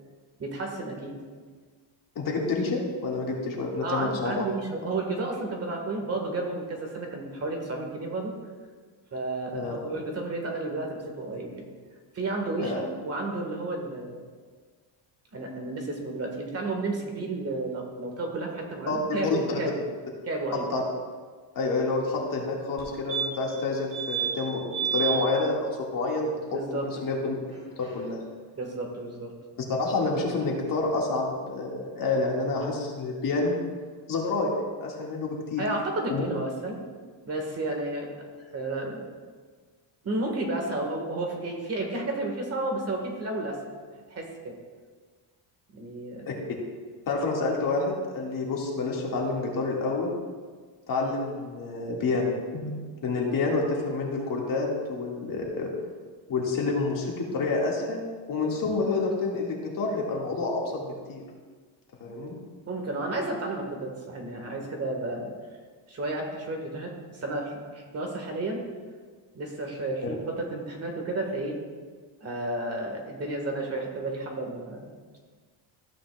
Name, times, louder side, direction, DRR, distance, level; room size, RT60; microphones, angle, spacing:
voice 1, 0.4-1.1 3.8-8.3 9.1-11.6 12.1-14.2 15.3-19.8 20.3-20.7 26.5-27.0 28.6-29.3 35.6-36.8 37.2-38.3 38.5-39.0 40.0-43.6 44.1-44.6 45.7-46.3 53.1-53.2 62.7-65.3 65.9-68.6 69.3-71.6 72.2-75.2, right 2 dB, 35° right, 1 dB, 1.6 m, -32 dB
voice 2, 2.2-4.5 9.5-9.8 12.6-12.8 18.9-19.0 19.2-19.6 20.7-20.8 21.5-26.6 26.9-27.4 27.8-28.2 29.8-33.5 34.1-34.5 34.8-35.7 36.1-36.2 46.2-46.3 47.1-50.1 50.9-52.7 53.0-55.7 56.3-58.0 58.3-61.2 62.0-62.3 70.0-70.1, left 3 dB, 45° left, -2 dB, 2.0 m, -28 dB
sound 1, 22.8-22.9 23.1-23.6 23.9-24.3 24.7-25.2 27.5-27.6 27.8-27.9, right 8 dB, 15° right, 2.6 m, -29 dB
14.0 x 9.0 x 2.3 m, 1.5 s
cardioid pair, 140°, 45 cm